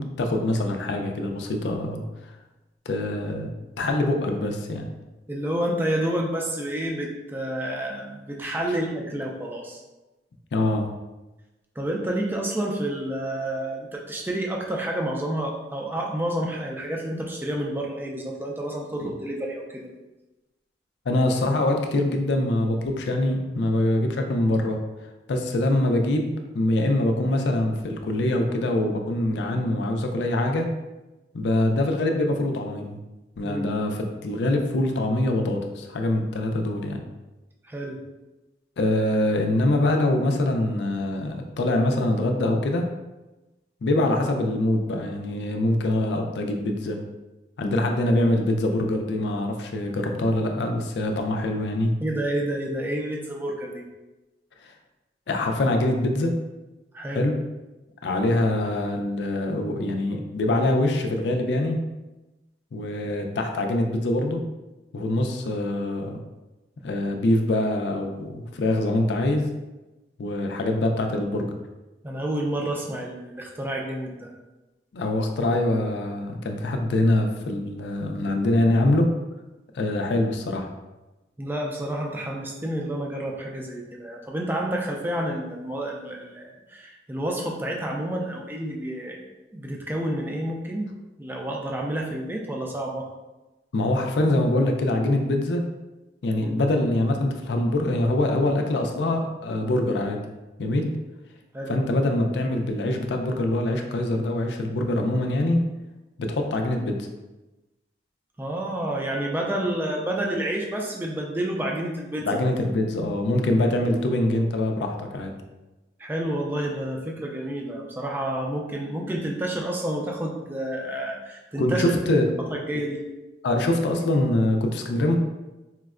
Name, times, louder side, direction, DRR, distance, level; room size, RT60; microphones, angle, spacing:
voice 1, 0.0-2.3 2.9-3.5 3.8-4.9 10.5-10.9 21.1-24.8 25.3-30.7 31.3-33.0 33.4-37.0 38.8-42.8 43.8-47.0 47.6-52.0 54.6-54.7 55.3-56.3 57.1-57.4 58.0-61.8 62.7-64.5 64.9-66.2 66.8-69.5 70.2-71.5 74.9-79.1 79.7-80.7 93.7-95.6 96.2-100.2 100.6-100.9 101.7-105.6 106.2-107.1 112.2-115.4 121.6-122.3 123.4-125.1, left 1 dB, 75° left, 4 dB, 0.4 m, -24 dB
voice 2, 5.3-9.8 11.8-19.9 33.4-33.7 37.6-38.0 52.0-53.8 56.9-57.3 72.0-74.3 81.4-89.2 89.5-90.9 91.2-93.1 96.4-96.6 101.5-101.7 108.4-112.5 116.0-122.0 122.4-123.0, right 1 dB, 10° right, 0 dB, 0.4 m, -29 dB
4.3 x 2.1 x 2.4 m, 1.1 s
head